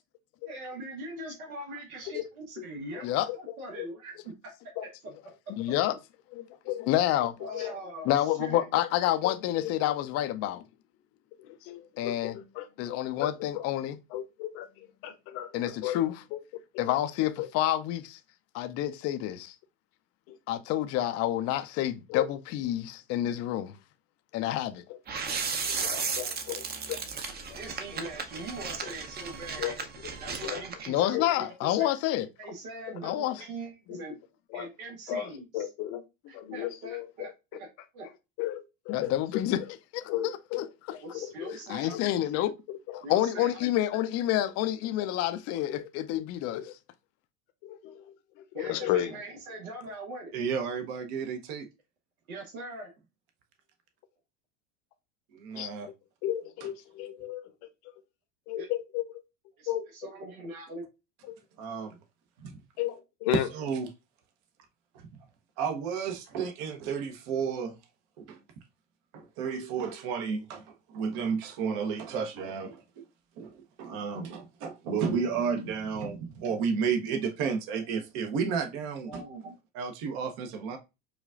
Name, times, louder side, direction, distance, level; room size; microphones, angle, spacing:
voice 1, 0.4-3.1 3.3-4.3 7.4-8.6 27.6-29.8 30.2-31.9 32.4-34.1 34.5-35.7 36.3-37.7 37.9-38.1 41.0-42.0 43.0-43.6 48.5-50.3 52.3-52.9 55.5-55.6 58.6-58.7 59.6-60.8 77.8-77.9 79.0-79.5, right 2 dB, 85° right, 1.3 m, -42 dB
voice 2, 5.5-6.0 6.3-6.5 6.9-7.4 8.1-10.7 12.0-12.4 12.8-14.0 15.5-16.1 16.8-18.2 18.5-19.5 20.5-23.7 24.3-24.8 30.9-32.3 33.0-33.4 38.9-39.6 39.9-40.7 41.7-42.5 43.1-46.6, left 13 dB, 40° left, 0.4 m, -28 dB
voice 3, 6.3-6.9 7.5-7.7 8.3-8.4 9.2-9.7 11.4-13.7 14.1-16.0 16.3-16.4 16.8-16.9 17.4-17.5 20.3-20.4 22.1-22.3 25.6-27.0 27.5-27.6 28.8-28.9 29.6-29.7 30.4-30.6 31.1-31.3 31.7-31.9 33.9-34.0 34.5-34.7 35.1-36.0 36.3-37.3 38.4-39.5 40.1-41.6 41.9-42.0 42.9-43.0 45.7-45.8 46.5-46.7 47.6-49.2 55.6-55.9 56.2-57.5 58.5-59.0 59.7-59.8 61.3-61.4 62.8-63.5, left 12 dB, 60° left, 0.8 m, -35 dB
sound 1, 25.1-30.9, right 5 dB, 25° right, 0.6 m, -35 dB
voice 4, 50.3-51.7 55.4-55.9 61.6-62.0 62.4-62.6 63.5-63.9 65.6-67.7 68.2-68.4 69.1-70.6 70.9-73.0 73.4-79.2 79.7-80.8, right 6 dB, 60° right, 1.0 m, -32 dB
5.0 x 2.4 x 2.4 m
supercardioid pair, 100°, 40 cm